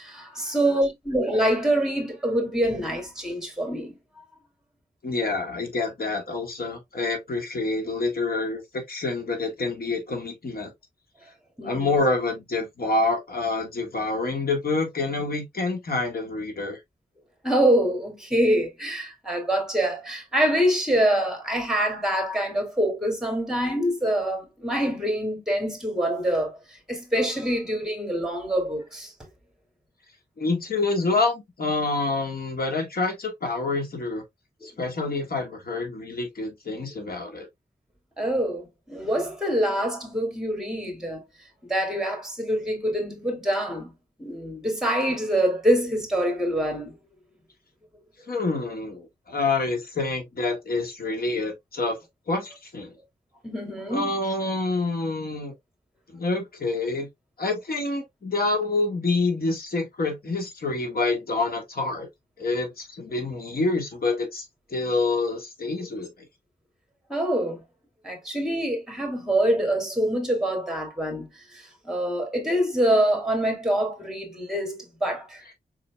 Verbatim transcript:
So, lighter read would be a nice change for me. Yeah, I get that also. I appreciate literary fiction, but it can be a commitment. I'm Mhm. more of a devour, uh, devouring the book in a weekend kind of reader. Oh, okay. I gotcha. I wish uh, I had that kind of focus sometimes. Uh, my brain tends to wander, especially during longer books. Me too as well. Um, but I try to power through, especially if I've heard really good things about it. Oh, what's the last book you read uh, that you absolutely couldn't put down, mm, besides uh, this historical one? Hmm, I think that is really a tough question. Mhm. Um, okay. I think that will be The Secret History by Donna Tartt. It's been years, but it still stays with me. Oh, actually, I have heard uh, so much about that one. Uh, it is uh, on my top read list, but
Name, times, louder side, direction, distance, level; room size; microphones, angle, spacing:
voice 1, 0.0-3.9 11.6-12.0 17.4-26.6 26.9-29.1 34.6-34.7 38.2-41.2 41.7-43.9 44.2-46.9 53.4-54.1 67.1-67.6 68.0-75.4, right 1 dB, 5° right, 2.3 m, -25 dB
voice 2, 5.0-10.7 11.6-16.8 30.4-34.2 34.6-37.5 48.3-52.0 52.3-52.9 53.9-55.5 56.1-57.1 57.4-62.1 62.4-62.7 63.0-64.4 64.7-66.1, left 3 dB, 70° left, 1.6 m, -27 dB
4.8 x 4.2 x 2.2 m
wide cardioid pair, 85°, 16 cm